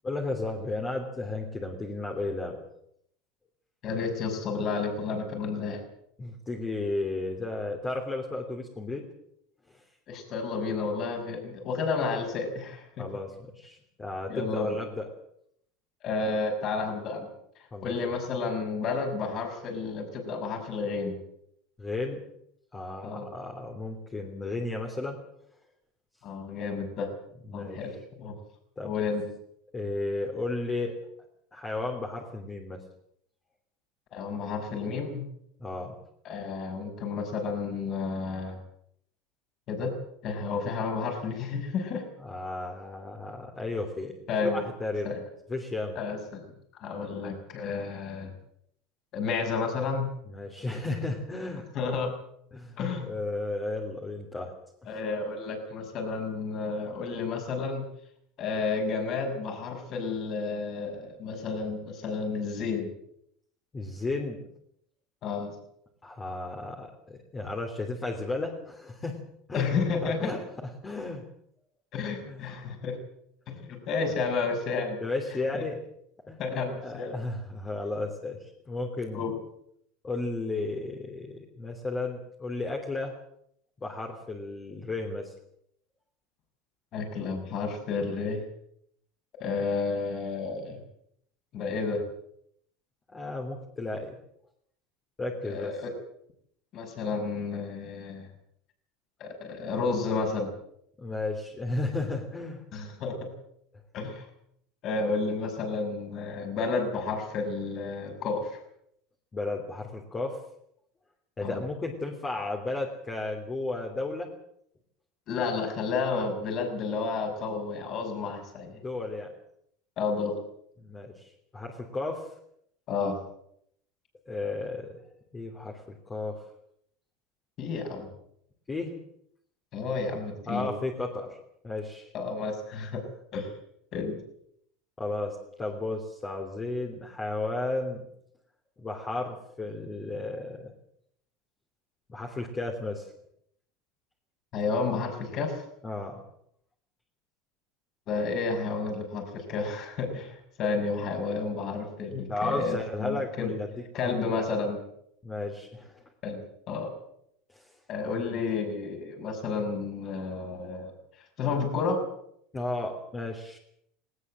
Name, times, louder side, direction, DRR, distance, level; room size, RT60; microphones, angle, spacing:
voice 1, 0.0-2.6 6.2-9.1 9.7-9.8 13.0-15.0 17.7-18.2 21.8-22.2 22.7-25.2 27.4-27.8 28.8-29.1 29.7-31.0 31.5-32.8 35.6-35.9 42.2-44.1 44.4-45.1 45.5-46.0 50.3-51.7 52.5-52.8 53.1-54.5 63.7-64.4 66.0-69.2 69.5-69.7 70.0-71.2 72.3-72.4 75.0-75.8 76.3-76.4 76.8-78.4 78.7-79.3 80.0-83.1 83.8-85.3 93.1-94.2 95.2-95.8 101.0-102.6 109.3-110.4 111.4-114.3 118.7-119.3 120.8-122.3 124.2-125.0 125.3-126.4 128.7-128.9 130.5-131.4 131.6-132.1 135.0-138.1 138.8-140.7 142.1-143.1 145.8-146.2 152.3-153.7 154.0-154.5 155.2-156.0 157.5-157.7 158.0-158.4 162.5-163.6, left 2 dB, 20° left, 1 dB, 3.1 m, -34 dB
voice 2, 3.8-5.8 10.1-13.0 14.3-14.7 16.0-17.3 17.8-21.2 23.0-23.3 26.2-27.1 27.5-28.3 28.8-29.2 34.1-35.3 36.2-38.6 39.7-39.9 40.2-42.0 44.3-44.6 45.0-45.2 46.0-46.4 46.8-48.3 49.1-50.1 51.7-52.1 52.8-53.1 54.9-57.8 58.4-62.9 65.2-65.6 69.5-70.3 71.9-73.0 73.5-75.0 75.5-75.6 76.4-77.1 79.1-79.3 86.9-88.5 89.4-90.8 91.5-92.0 95.4-95.9 96.7-98.3 99.2-100.5 102.7-103.3 103.9-104.3 104.8-108.6 111.4-111.6 115.3-118.8 120.0-120.3 122.9-123.2 127.6-128.1 129.7-130.7 132.1-133.0 133.3-133.5 133.9-134.2 144.5-145.6 148.1-153.5 153.9-154.8 156.2-156.4 156.7-156.9 157.9-160.9 161.4-162.1, left 4 dB, 45° left, 4 dB, 6.4 m, -31 dB
19.5 x 19.0 x 7.7 m, 0.71 s
supercardioid pair, 145°, 0 cm